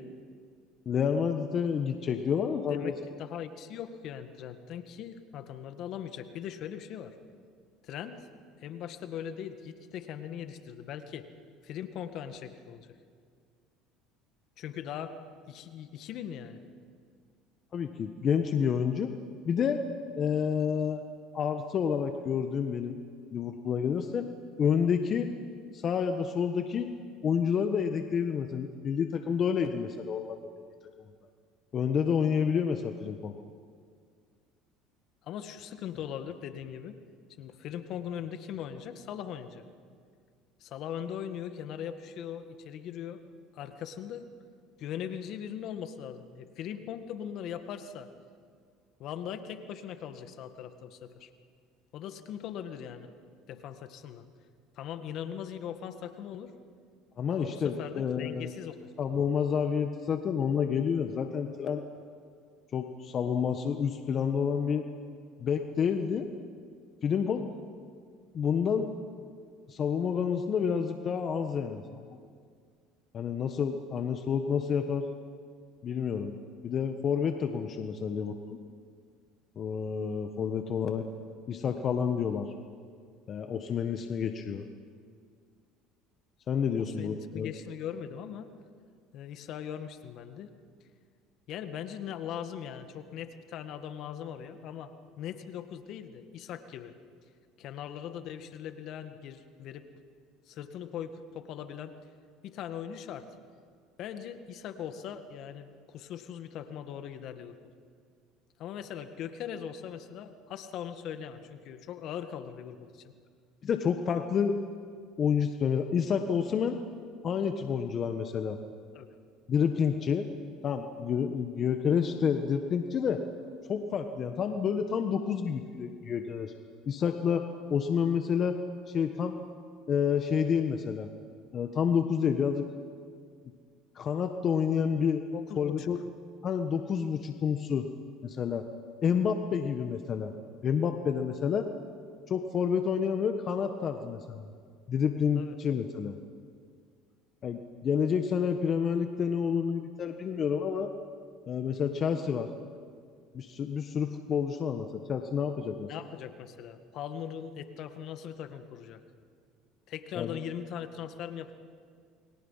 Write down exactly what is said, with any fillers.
Real Madrid'e gidecek diyorlar mı kanka? Demek ki daha iyisi yok yani Trent'ten ki adamları da alamayacak. Bir de şöyle bir şey var. Trent en başta böyle değil. Gitgide kendini geliştirdi. Belki Frimpong da aynı şekilde olacak. Çünkü daha iki bin yani. Tabii ki genç bir oyuncu. Bir de ee, artı olarak gördüğüm benim Liverpool'a gelirse öndeki sağ ya da soldaki oyuncuları da yedekleyebilir mesela. Milli takımda öyleydi mesela onlar da milli takımda. Önde de oynayabiliyor mesela Frimpong. Ama şu sıkıntı olabilir dediğin gibi. Şimdi Frimpong'un önünde kim oynayacak? Salah oynayacak. Salah önde oynuyor, kenara yapışıyor, içeri giriyor. Arkasında güvenebileceği birinin olması lazım. E, Frimpong da bunları yaparsa Van Dijk tek başına kalacak sağ tarafta bu sefer. O da sıkıntı olabilir yani defans açısından. Tamam inanılmaz iyi bir ofans takımı olur. Ama, Ama işte e, dengesiz olur. Savunma zaviyeti zaten onunla geliyor. Zaten Trent çok savunması üst planda olan bir bek değildi. Frimpong bundan savunma konusunda birazcık daha az yani. Hani nasıl, Arne Slot nasıl yapar bilmiyorum. Bir de forvet de konuşuyor mesela Liverpool. Ee, forvet olarak İshak falan diyorlar. Ee, Osimhen'in ismi geçiyor. Sen ne diyorsun? Osimhen'in ismi geçtiğini görmedim ama e, İshak'ı görmüştüm ben de. Yani bence ne lazım yani. Çok net bir tane adam lazım oraya ama net bir dokuz değil de İshak gibi. Kenarlara da devşirilebilen, bir verip sırtını koyup top alabilen bir tane oyuncu şart. Bence İshak olsa yani kusursuz bir takıma doğru gider diyorum. Ama mesela Gyökeres olsa mesela asla onu söyleyemem çünkü çok ağır kalır Liverpool için. Bir de çok farklı oyuncu tipi. İshak'la Osimhen aynı tip oyuncular mesela. Evet. Driplingçi. Tamam, Gyökeres de driplingçi de çok farklı yani. Tam böyle tam dokuz gibi Gyökeres. İshak'la Osimhen mesela şey tam e, şey değil mesela. E, tam dokuz değil, birazcık kanatta oynayan bir forvet. Hani dokuz buçukumsu mesela. Mbappe gibi mesela. Mbappe de mesela çok forvet oynayamıyor, kanat tarzı mesela. Driplingçi mesela. Yani gelecek sene Premier Lig'de ne olur ne biter bilmiyorum ama e, mesela Chelsea var. Bir sürü, bir sürü futbolcusu var mesela. Chelsea ne yapacak mesela? Ne yapacak mesela? Palmer'ın etrafına nasıl bir takım kuracak? Tekrardan yani, yirmi tane transfer mi yapıp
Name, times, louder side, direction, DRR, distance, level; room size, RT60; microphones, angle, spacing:
voice 1, 0.8-2.9 17.7-19.1 19.5-19.8 20.2-21.0 21.3-23.0 23.3-24.3 24.6-25.3 25.7-26.9 27.2-30.5 31.7-33.3 57.2-58.5 59.0-61.8 62.7-64.9 65.4-66.3 67.0-67.4 68.3-68.9 69.7-72.0 73.1-75.1 75.8-76.3 76.6-78.6 79.6-81.0 81.5-82.5 83.3-84.7 86.5-87.5 113.6-114.6 115.2-116.8 117.2-118.6 119.5-120.3 120.6-123.2 123.7-126.5 126.9-128.6 128.9-129.4 129.9-131.1 131.5-132.7 133.9-135.2 135.6-136.0 136.4-137.9 138.2-138.7 139.0-140.3 140.6-141.7 142.3-144.4 144.9-146.1 147.4-150.9 151.5-152.5 153.3-155.9 160.2-160.4, left 7 dB, 40° left, 6 dB, 1.4 m, -29 dB
voice 2, 2.7-7.1 7.8-8.3 8.6-11.3 11.6-13.0 14.6-15.2 15.5-16.6 35.2-37.0 37.4-39.6 40.6-43.2 43.5-44.3 44.8-48.1 49.0-51.3 51.9-53.1 53.5-54.3 54.8-56.5 57.3-58.9 86.8-88.5 89.1-90.5 91.5-94.9 95.2-96.9 97.6-99.9 100.5-101.9 102.4-103.3 104.0-107.7 108.6-113.1 118.9-119.1 135.3-135.9 145.4-145.6 155.8-159.0 159.9-161.5, left 9 dB, 60° left, 8 dB, 1.9 m, -40 dB
29.5 x 22.0 x 5.8 m, 2.1 s
supercardioid pair, 100°, 0 cm